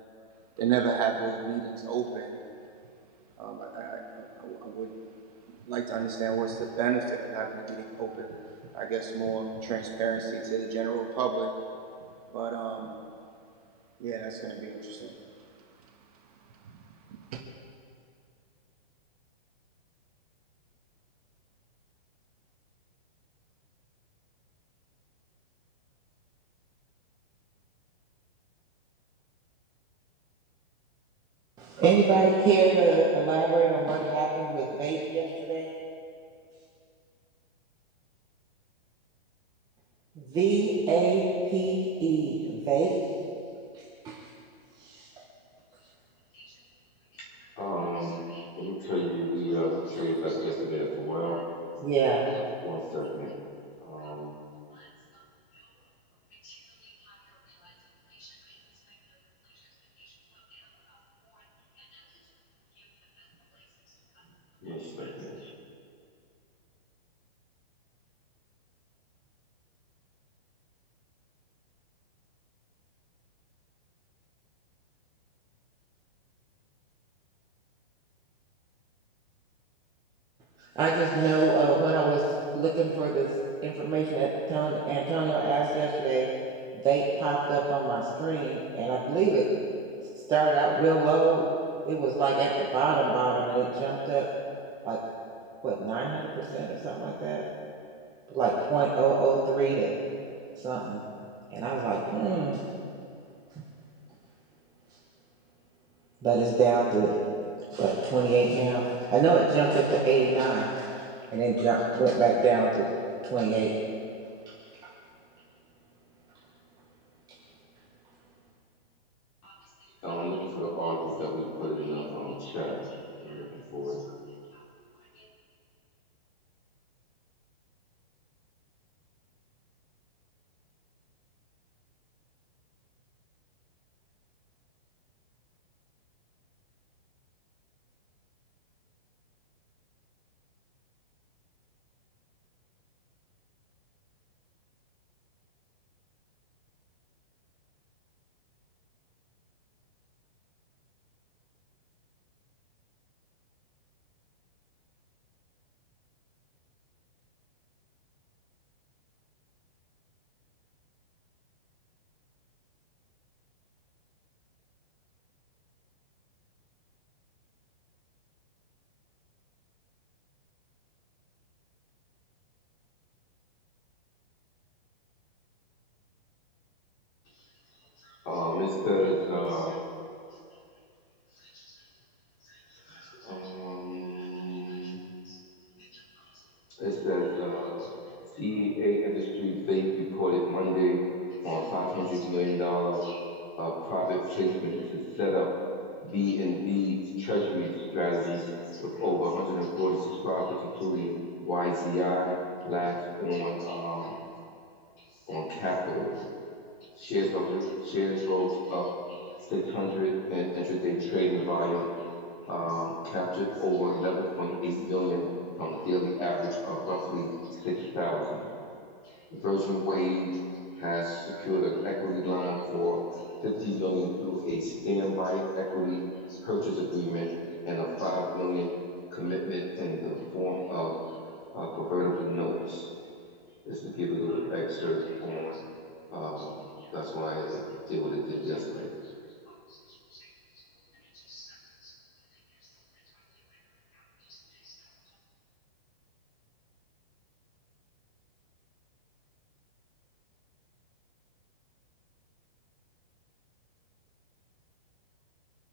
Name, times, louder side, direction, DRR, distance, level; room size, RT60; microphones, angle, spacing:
voice 1, 0.6-2.4 3.4-4.9 5.6-8.4 8.7-11.5 12.3-12.9 14.0-15.1 16.6-16.8 17.1-17.4, right 7 dB, 40° right, 1 dB, 1.5 m, -31 dB
voice 2, 31.6-35.7 40.2-43.0 43.7-44.2 44.8-45.1 51.8-52.2 80.6-83.3 83.6-86.3 86.7-89.5 90.3-91.5 91.8-94.3 94.8-95.0 95.6-97.4 98.3-99.9 100.6-101.0 101.5-102.6 106.2-107.2 107.7-110.9 111.3-112.9 113.3-113.7, right 4 dB, 15° right, -5 dB, 1.3 m, -25 dB
voice 3, 47.6-51.4 52.3-53.3 53.8-54.3 54.7-54.9 56.4-57.2 57.6-57.7 58.1-58.6 60.0-60.1 60.5-60.9 61.3-61.4 61.8-62.0 62.8-62.9 63.2-63.3 64.6-65.5 119.4-119.5 120.0-124.1 124.5-124.6 125.1-125.2 178.0-179.8 181.4-181.7 182.4-185.4 185.8-186.0 186.3-186.4 186.8-188.0 188.3-191.0 191.4-193.3 193.6-195.5 196.0-201.1 201.4-202.3 202.6-204.2 205.3-206.2 207.0-212.1 212.4-215.2 215.6-218.5 219.0-220.4 220.7-226.0 226.3-227.3 227.6-228.7 229.1-231.2 231.5-232.9 233.6-235.6 236.1-239.1 239.7-240.3 240.5-240.6 241.1-241.6 241.8-241.9 244.3-244.8, equal, 25° left, -4 dB, 4.1 m, -31 dB
25.5 x 9.9 x 4.7 m, 2.3 s
hypercardioid pair, 160°, 30 cm